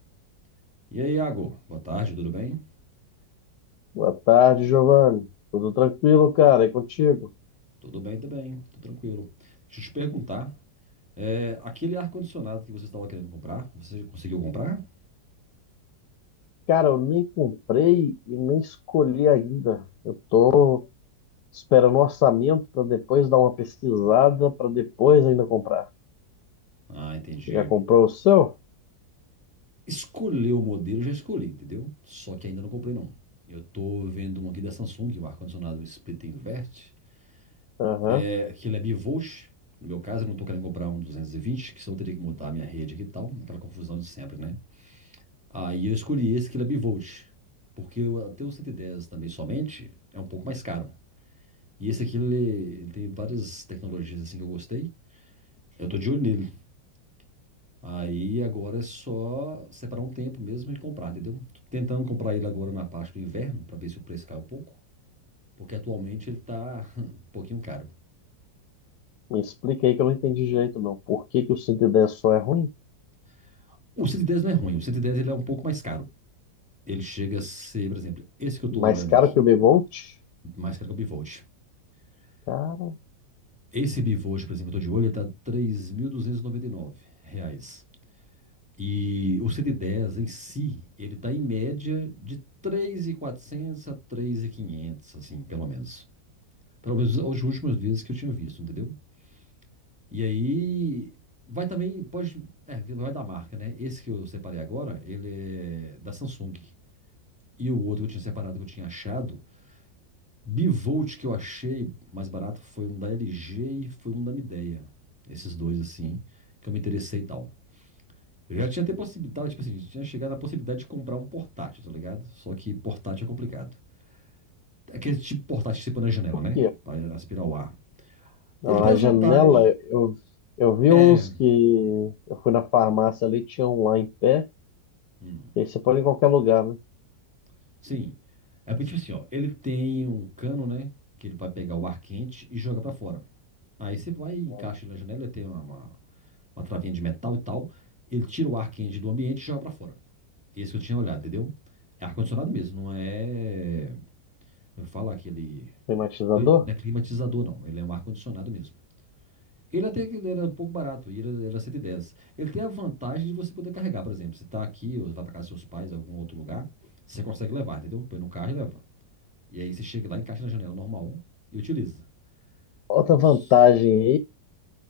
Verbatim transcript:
E aí, Iago, boa tarde, tudo bem? Boa tarde, Giovanni. Tudo tranquilo, cara? É contigo? Tudo bem também, tudo tranquilo. Deixa eu te perguntar, é, aquele ar-condicionado que você estava querendo comprar, você conseguiu comprar? Cara, eu nem comprei e nem escolhi ainda. Eu tô esperando o orçamento para depois dar uma pesquisada para depois ainda comprar. Ah, Você já entendi. comprou o seu? Escolher o modelo, já escolhi, entendeu? Só que ainda não comprei não. Eu tô vendo um aqui da Samsung, o ar-condicionado split invert, Aham. é, que ele é bivolt. No meu caso, eu não tô querendo comprar um duzentos e vinte, que senão eu teria que montar a minha rede aqui e tal, aquela confusão de sempre, né? Aí eu escolhi esse que ele é bivolt, porque o- até o cento e dez também somente é um pouco mais caro. E esse aqui ele, ele tem várias tecnologias assim que eu gostei. Eu tô de olho nele. Aí agora é só separar um tempo mesmo e comprar, entendeu? Tô tentando comprar ele agora na parte do inverno para ver se o preço cai um pouco, porque atualmente ele tá um pouquinho caro. Me explica aí que eu não entendi direito, não. Por que que o cento e dez só é ruim? O cento e dez não é ruim, o cento e dez ele é um pouco mais caro. Ele chega a ser, por exemplo, esse que eu tô Mais olhando caro aqui, que o Bivolt? mais caro que o bivolt. Cara, Esse bivolt, por exemplo, eu tô de olho, ele tá três mil duzentos e noventa e nove reais. E o cento e dez em si, ele está em média de três mil e quatrocentos a três mil e quinhentos, assim, pelo menos. Pelo menos as últimas vezes que eu tinha visto, entendeu? E aí, vai também, pode, é, vai da marca, né? Esse que eu separei agora, ele é da Samsung. E o outro que eu tinha separado, que eu tinha achado, bivolt que eu achei mais barato foi um da L G e foi um da Midea. Esses dois, assim, que eu me interessei e tal. Eu já tinha até possibilidade, tipo assim, tinha chegado a possibilidade de comprar um portátil, tá ligado? Só que portátil é complicado. Aquele tipo de portátil que você põe na janela, por né? quê? Para aspirar o ar. Ele Não, tem na as janela, vantagens. eu, eu vi É. uns que eu fui na farmácia ali, tinha um lá em pé, hum, e aí você põe em qualquer lugar, né? sim. É porque, tipo assim, ó, ele tem um cano, né? Que ele vai pegar o ar quente e joga pra fora. Aí você vai e encaixa ele na janela, ele tem uma, uma, uma travinha de metal e tal. Ele tira o ar quente do ambiente e joga pra fora. Esse que eu tinha olhado, entendeu? É ar-condicionado mesmo, não é. Eu falo aquele. Não Climatizador? é climatizador, não. Ele é um ar-condicionado mesmo. Ele até que ele era um pouco barato, ele era, era cento e dez. Ele tem a vantagem de você poder carregar, por exemplo. Você está aqui, ou vai para casa dos seus pais, em algum outro lugar, você consegue levar, entendeu? Põe no carro e leva. E aí você chega lá, encaixa na janela normal e utiliza. Outra vantagem aí.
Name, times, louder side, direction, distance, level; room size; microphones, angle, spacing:
voice 1, 0.9-2.6 7.8-10.6 11.2-14.9 26.9-27.7 29.9-33.1 33.5-36.9 38.1-39.5 39.8-45.2 45.5-47.3 47.8-50.9 51.8-54.9 55.8-56.6 57.8-61.5 61.7-64.6 65.6-67.9 74.0-76.0 76.9-79.2 80.5-81.4 83.7-86.9 87.2-87.8 88.8-92.4 92.6-96.0 96.8-99.0 100.1-101.1 101.5-106.7 107.6-109.4 110.4-114.9 115.3-116.2 116.6-117.5 118.5-123.7 124.9-127.7 128.1-128.3 128.7-129.6 130.9-131.3 135.2-135.5 137.8-138.1 138.7-140.9 141.2-143.2 143.8-145.9 146.6-147.8 148.1-149.9 150.5-151.5 152.0-154.1 154.8-155.7 156.3-158.7 159.7-166.7 167.1-168.8 169.5-171.2 171.5-172.1, equal, 5° right, 2.5 m, -31 dB
voice 2, 3.9-5.2 5.5-7.3 16.7-20.8 21.5-25.9 27.5-28.5 37.8-38.2 69.3-72.7 78.7-80.1 82.5-82.9 126.6-126.7 128.6-130.1 130.6-134.5 135.6-136.8 155.9-156.6 172.9-174.2, left 10 dB, 70° left, 1.2 m, -20 dB
9.3 x 3.2 x 6.2 m
omnidirectional pair, 1.9 m